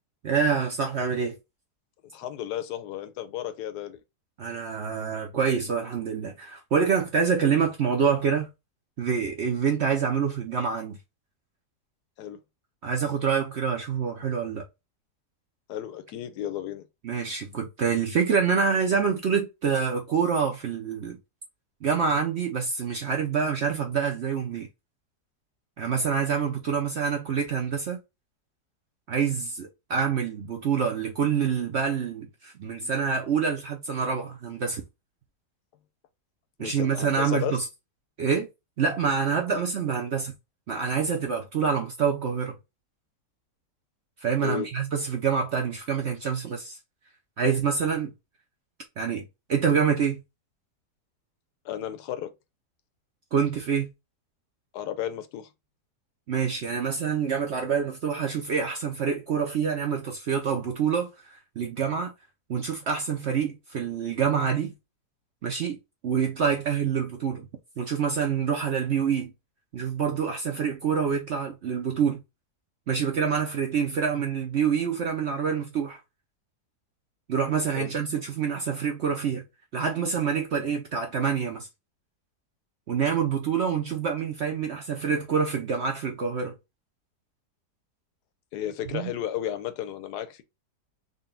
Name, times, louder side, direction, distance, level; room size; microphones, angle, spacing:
voice 1, 0.2-1.4 4.4-8.5 9.0-11.0 12.8-14.6 17.0-21.2 21.8-24.7 25.8-28.0 29.1-34.8 36.6-37.7 38.2-38.5 38.8-40.3 40.7-42.6 44.2-46.8 47.4-48.1 49.0-50.2 53.3-53.9 56.3-62.1 62.5-64.7 65.4-65.8 66.0-67.5 67.8-69.3 69.7-72.2 72.9-76.0 77.3-79.4 79.7-81.7 82.9-86.6 88.9-89.1, right 6 dB, 65° right, 0.7 m, -26 dB
voice 2, 2.1-4.0 12.2-12.4 15.7-16.8 36.6-37.6 39.5-39.6 44.4-44.7 51.6-52.3 54.7-55.5 77.7-77.9 88.5-90.4, left 11 dB, 80° left, 1.2 m, -33 dB
3.9 x 2.2 x 3.7 m
omnidirectional pair, 1.8 m